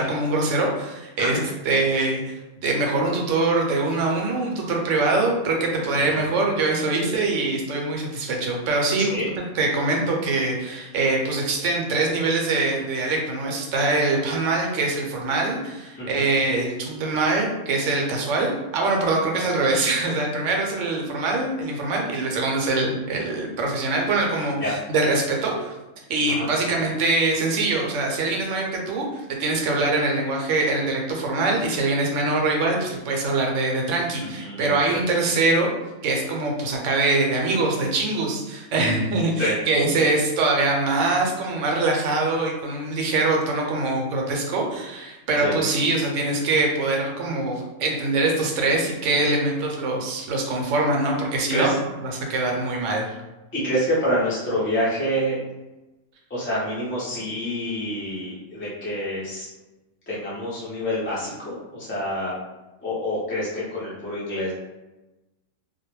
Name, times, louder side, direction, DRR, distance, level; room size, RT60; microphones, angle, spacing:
voice 1, 0.0-1.4 1.6-2.3 2.6-9.1 9.6-25.7 26.1-35.7 36.0-51.7 52.1-53.1, right 2 dB, 75° right, 0 dB, 0.9 m, -23 dB
voice 2, 6.0-6.3 7.1-7.3 9.1-9.3 16.0-16.3 24.6-24.7 26.3-26.5 34.2-35.0 39.4-39.6 45.4-45.6 51.5-51.8 53.5-55.4 56.3-59.5 60.1-62.4 62.8-64.5, equal, 20° left, -8 dB, 0.3 m, -27 dB
2.3 x 2.1 x 3.0 m, 1.0 s
omnidirectional pair, 1.3 m